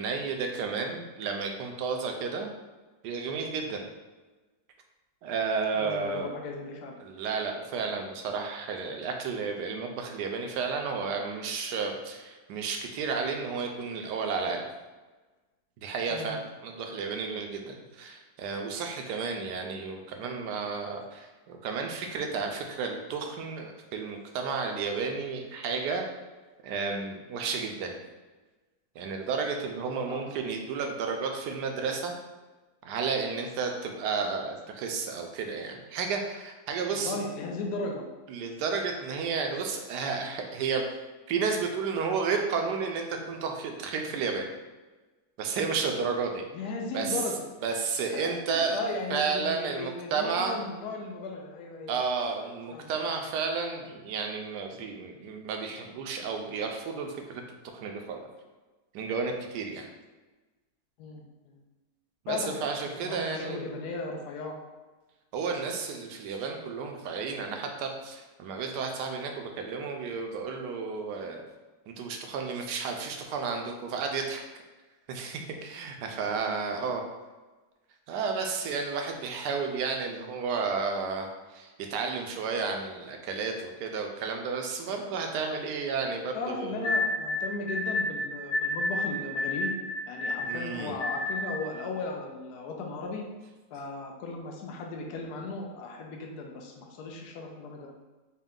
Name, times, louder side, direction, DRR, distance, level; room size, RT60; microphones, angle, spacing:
voice 1, 0.0-2.5 3.0-3.9 5.2-6.3 7.0-14.7 15.8-26.1 26.6-28.0 29.0-32.2 32.8-37.2 38.3-40.8 41.3-44.5 45.4-46.4 46.9-47.2 47.6-48.8 49.1-50.6 51.9-57.4 57.7-58.3 58.9-59.9 62.2-63.7 65.3-71.4 71.9-74.4 75.1-77.0 78.1-86.9 90.4-91.0, right 5 dB, 80° right, 3 dB, 1.2 m, -32 dB
voice 2, 5.7-7.0 16.1-16.4 30.1-30.3 36.9-38.0 46.5-47.4 48.1-51.9 52.7-52.9 61.0-61.6 62.3-62.5 63.0-64.5 84.9-85.0 86.3-89.7 90.0-93.2 93.7-97.9, left 3 dB, 75° left, 1 dB, 1.1 m, -36 dB
sound 1, 86.8-91.7, left 2 dB, 55° left, 0.7 m, -30 dB
4.4 x 2.2 x 3.7 m, 1.2 s
omnidirectional pair, 1.8 m